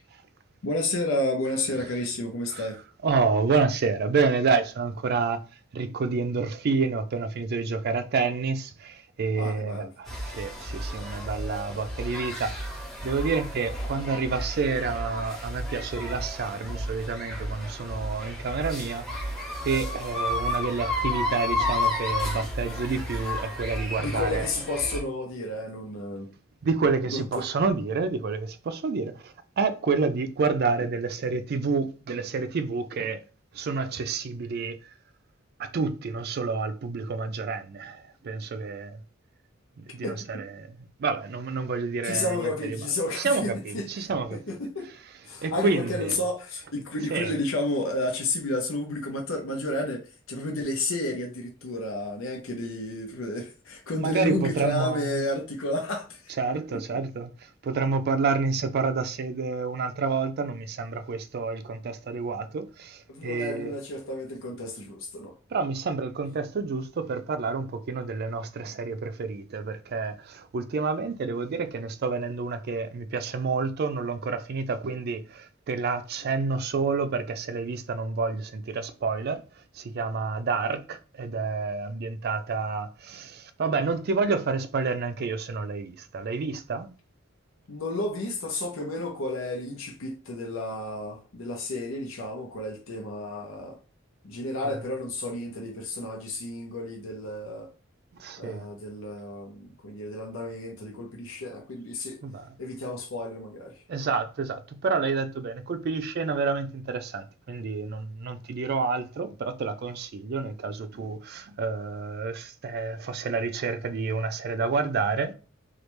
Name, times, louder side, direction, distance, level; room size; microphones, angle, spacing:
voice 1, 0.6-2.8 9.4-9.9 24.0-26.3 27.1-27.5 40.0-40.4 42.0-43.9 44.3-44.9 45.2-56.3 56.7-57.0 63.1-65.3 87.7-93.8 94.2-97.7 98.4-102.2 102.6-103.8, left 2 dB, 85° left, 0.7 m, -31 dB
voice 2, 3.0-5.4 5.7-19.3 19.6-24.5 26.6-33.2 33.5-34.8 35.6-39.0 39.8-40.7 41.0-42.8 43.2-44.6 45.4-46.2 47.1-47.3 54.0-55.2 56.4-57.3 57.6-63.7 65.5-79.4 79.8-86.9 94.6-94.7 98.2-98.7 102.2-102.5 103.9-115.3, right 4 dB, 50° right, 0.4 m, -29 dB
sound 1, 10.1-25.0, left 1 dB, ahead, 0.8 m, -32 dB
3.1 x 2.4 x 3.0 m
head